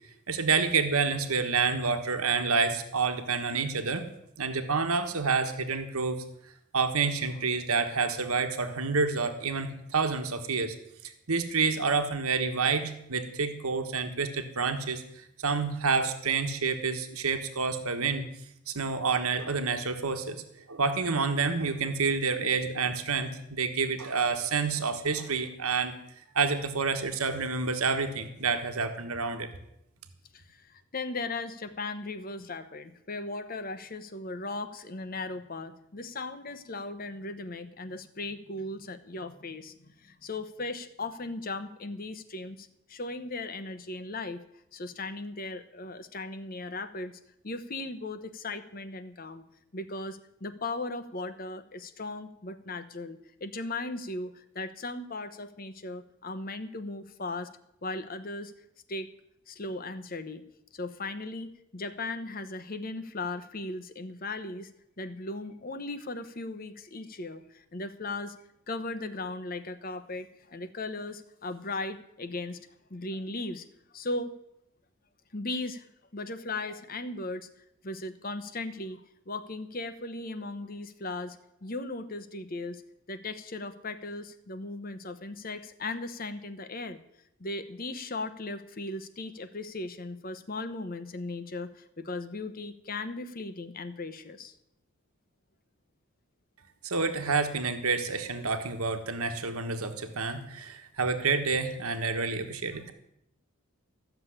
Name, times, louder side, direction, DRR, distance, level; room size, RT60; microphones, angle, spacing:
voice 1, 0.3-4.1 4.4-6.2 6.7-10.7 11.3-15.0 15.4-18.3 18.7-20.4 20.7-25.9 26.3-29.5 96.8-102.9, right 4 dB, 90° right, 7 dB, 1.4 m, -28 dB
voice 2, 30.3-44.4 44.7-49.4 49.7-57.5 57.8-58.5 58.9-59.1 59.5-60.4 60.7-64.7 65.0-68.3 68.7-73.7 73.9-74.3 75.3-75.9 76.1-77.5 77.8-79.0 79.3-82.8 83.1-87.0 87.4-94.5, left 2 dB, 40° left, 11 dB, 1.0 m, -37 dB
14.5 x 7.0 x 10.0 m, 0.80 s
head